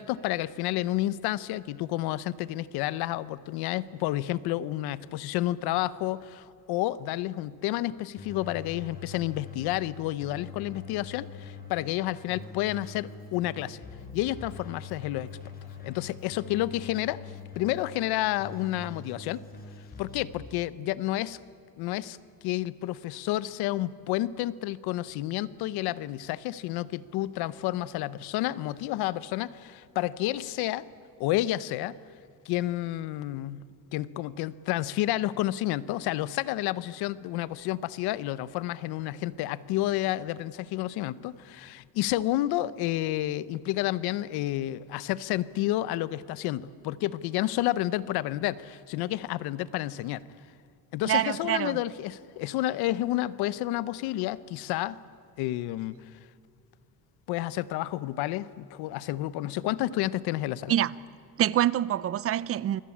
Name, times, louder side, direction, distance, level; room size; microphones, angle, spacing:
voice 1, 0.0-13.8 14.1-15.4 15.8-17.2 17.6-19.4 20.0-21.4 21.8-22.2 22.4-30.9 31.2-32.0 32.4-33.6 33.9-50.2 50.9-55.0 55.4-56.0 57.3-60.8, left 15 dB, 85° left, 0.9 m, -30 dB
Keyboard (musical), 8.2-20.2, left 5 dB, 25° left, 6.4 m, -44 dB
voice 2, 51.1-51.8 60.7-60.9 61.4-62.8, right 12 dB, 40° right, 0.5 m, -25 dB
26.5 x 21.5 x 8.6 m
cardioid pair, 130°, 37 cm